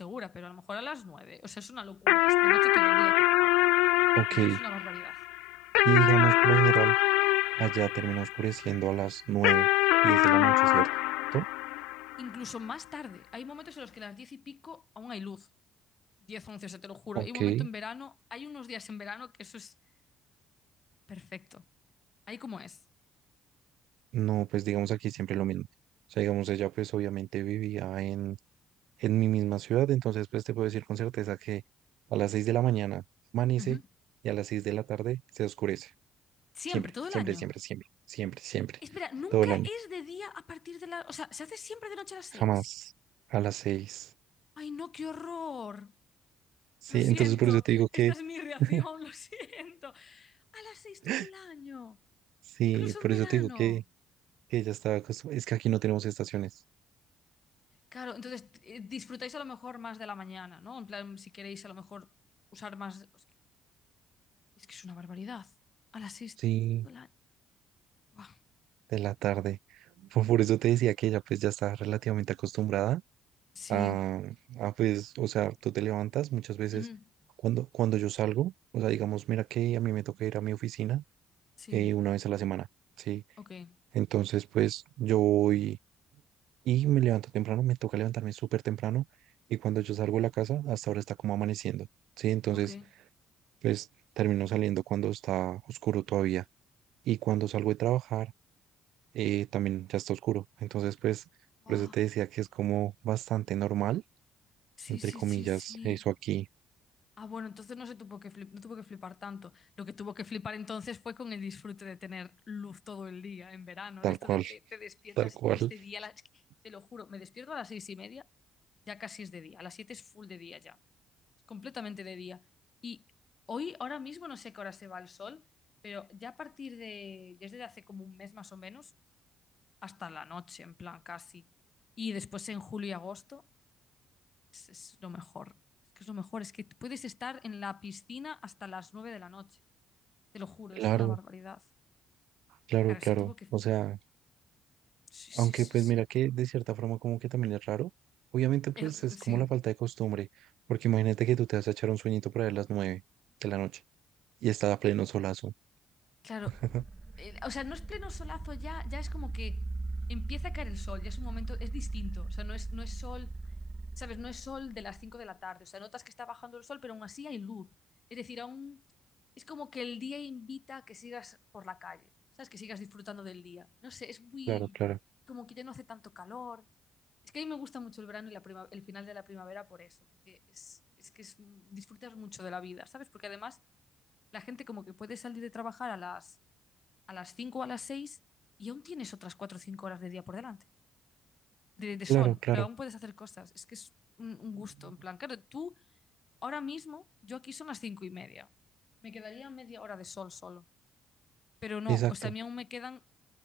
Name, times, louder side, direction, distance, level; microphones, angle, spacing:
voice 1, 0.0-3.5 4.3-5.2 12.2-15.5 16.3-19.7 21.1-21.6 22.3-22.8 33.6-33.8 36.5-37.5 38.8-42.5 44.6-45.9 46.9-47.6 47.9-52.0 52.7-53.8 57.9-62.1 62.5-63.2 64.6-65.5 65.9-66.4 66.8-67.1 68.1-68.4 73.5-74.0 76.7-77.0 81.6-81.9 83.4-83.8 92.5-92.9 101.7-102.0 104.8-106.0 107.2-116.1 116.6-118.3 118.9-120.8 121.5-122.5 122.8-123.0 123.5-125.4 125.8-128.9 129.8-131.4 132.0-133.4 134.5-135.6 136.0-139.5 140.3-141.6 142.9-143.3 145.1-145.9 148.8-149.5 156.2-156.6 157.2-159.6 160.1-163.3 164.0-167.7 168.1-168.8 169.4-172.1 172.4-174.7 175.3-176.6 177.3-180.0 180.3-183.6 184.3-186.4 187.1-188.2 188.6-190.6 191.8-193.9 194.2-195.7 196.4-198.5 199.0-200.7 201.6-203.0, left 6 dB, 45° left, 2.6 m, -43 dB
sound 1, 2.1-8.8 9.4-12.3, left 22 dB, 80° left, 0.8 m, -24 dB
voice 2, 4.2-4.6 5.8-7.0 7.6-9.7 10.0-10.9 11.3-11.5 17.2-17.7 24.1-25.7 26.1-28.4 29.0-31.6 32.1-33.0 33.3-33.8 34.2-35.9 36.7-36.8 37.1-37.8 38.1-38.8 39.3-39.7 42.3-42.9 43.3-44.1 46.8-48.1 48.6-48.8 51.0-51.3 52.6-53.8 54.5-56.5 66.4-66.9 68.9-69.6 70.1-73.0 73.7-76.9 77.4-81.0 81.7-82.7 83.0-83.2 83.9-85.8 86.7-89.0 89.5-91.9 92.2-92.7 93.6-93.9 94.2-96.4 97.1-98.3 99.1-101.2 101.7-104.0 104.9-106.5 114.0-114.5 115.2-115.7 140.8-141.2 142.7-144.0 145.4-147.9 148.3-150.3 150.7-153.0 153.4-153.8 154.4-155.5 156.7-156.8 174.5-175.0 192.1-192.7 201.9-202.3, right 14 dB, 70° right, 1.9 m, -29 dB
sound 2, 156.4-165.2, right 2 dB, 20° right, 2.7 m, -38 dB
hypercardioid pair, 55°, 0 cm